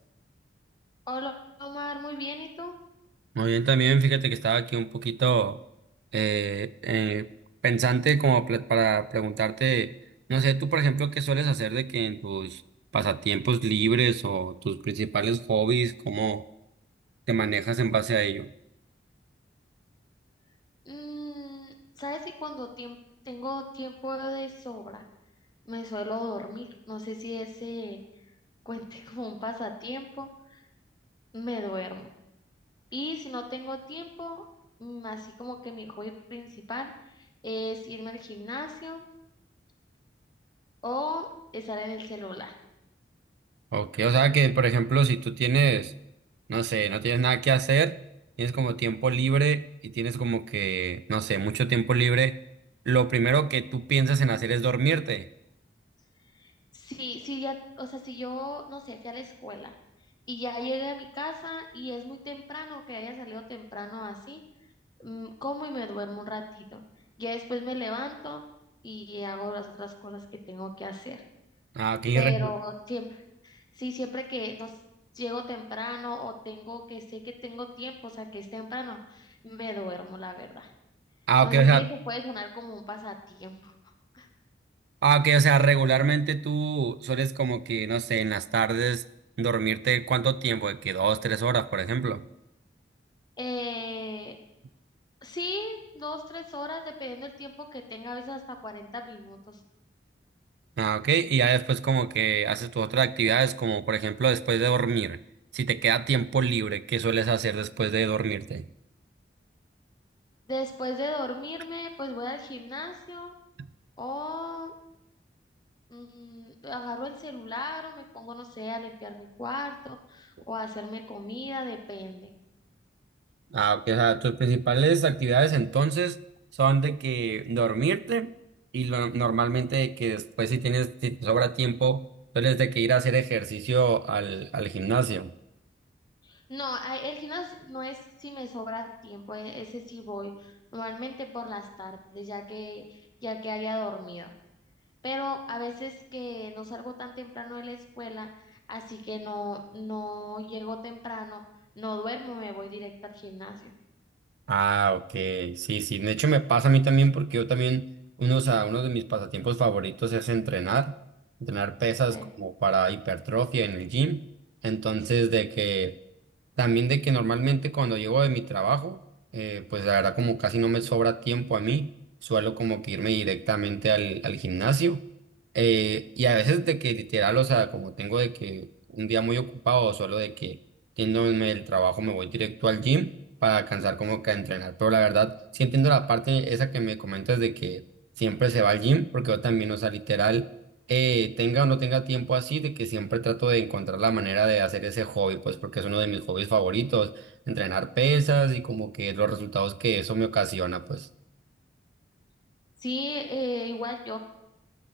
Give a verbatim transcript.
Hola Omar, muy bien, ¿y tú? Muy bien, también fíjate que estaba aquí un poquito eh, eh, pensante como pla- para preguntarte, no sé, tú por ejemplo, ¿qué sueles hacer de que en tus pasatiempos libres o tus principales hobbies, cómo te manejas en base a ello? Mm, ¿sabes si cuando tiemp- tengo tiempo de sobra me suelo dormir? No sé si ese cuente como un pasatiempo, me duermo. Y si no tengo tiempo, mm, así como que mi hobby principal es irme al gimnasio o estar en el celular. Ok, o sea que por ejemplo, si tú tienes, no sé, no tienes nada que hacer, tienes como tiempo libre y tienes como que, no sé, mucho tiempo libre, lo primero que tú piensas en hacer es dormirte. Sí, sí, ya, o sea, si yo, no sé, fui a la escuela y ya llegué a mi casa y es muy temprano, que haya salido temprano así, mm, como y me duermo un ratito. Ya después me levanto y hago las otras cosas que tengo que hacer. Ah, ok, Pero siempre, sí, siempre que nos llego temprano o tengo que sé que tengo tiempo, o sea, que es temprano, me duermo, la verdad. Ah, No ok, o sé si eso sea, puede sonar como un pasatiempo. ah, ok, o sea, regularmente tú sueles como que, no sé, en las tardes dormirte cuánto tiempo, de que dos, tres horas, por ejemplo. Eh, Sí, dos, tres horas, dependiendo del tiempo que tenga, a veces hasta cuarenta minutos. Ah, ok, y ya después como que haces tus otras actividades, como por ejemplo después de dormir, si te queda tiempo libre, ¿qué sueles hacer después de dormirte? Después de dormirme, pues voy al gimnasio o mm, agarro el celular o me pongo, no sé, a limpiar mi cuarto o a hacerme comida, depende. Ah, ok, o sea, tus principales actividades entonces son de que dormirte y lo- normalmente de que después si tienes, si te sobra tiempo, sueles de que ir a hacer ejercicio al, al gimnasio. No, a- el gimnasio no es si me sobra tiempo, e- ese sí voy, normalmente por las tardes, ya que, ya que haya dormido. Pero a veces que no salgo tan temprano de la escuela, así que no, no llego temprano, no duermo, me voy directo al gimnasio. Ah, ok, sí, sí. De hecho me pasa a mí también porque yo también, uno, o sea, uno de mis pasatiempos favoritos es entrenar, entrenar pesas Eh, como para hipertrofia en el gym. Entonces, de que, también de que normalmente cuando llego de mi trabajo, eh, pues la verdad como casi no me sobra tiempo a mí, suelo como que irme directamente al, al gimnasio. Eh, y a veces de que literal, o sea, como tengo de que un día muy ocupado, solo de que yéndome del trabajo me voy directo al gym para alcanzar como que a entrenar. Pero la verdad, sí entiendo la parte esa que me comentas de que siempre se va al gym, porque yo también, o sea, literal, eh, tenga o no tenga tiempo así, de que siempre trato de encontrar la manera de hacer ese hobby, pues porque es uno de mis hobbies favoritos, entrenar pesas y como que los resultados que eso me ocasiona, pues. sí, eh, igual yo.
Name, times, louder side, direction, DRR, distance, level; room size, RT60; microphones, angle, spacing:
voice 1, 1.6-2.7 20.9-23.0 23.2-25.0 25.7-28.0 28.6-30.7 31.3-32.1 32.9-34.5 34.8-39.1 40.8-42.5 56.4-59.7 60.3-64.4 65.0-66.8 67.2-68.4 68.8-71.2 72.1-74.7 75.1-80.7 81.4-83.7 84.1-84.3 93.4-94.4 95.2-99.6 110.5-113.3 114.0-114.7 115.9-122.3 136.2-144.3 145.0-151.4 151.8-153.7 162.1-162.3 202.8-204.2, left 1 dB, 25° left, 7 dB, 1.0 m, -36 dB
voice 2, 3.4-5.6 6.1-7.3 7.6-9.9 10.3-12.6 12.9-16.4 17.3-18.5 43.7-45.9 46.5-48.0 48.4-52.4 52.9-55.3 71.8-72.5 81.3-81.9 85.0-89.0 89.4-92.3 100.8-105.2 105.5-108.6 123.5-126.2 126.6-128.3 128.7-132.0 132.3-135.3 154.5-157.9 158.2-160.9 161.4-164.2 164.6-165.9 166.6-169.0 169.3-171.9 172.2-175.0 175.5-180.6 181.0-183.1 183.4-187.8 188.2-190.5 190.9-197.1 197.5-201.1, right 6 dB, 75° right, 18 dB, 0.3 m, -25 dB
13.0 x 6.2 x 5.8 m, 0.85 s
head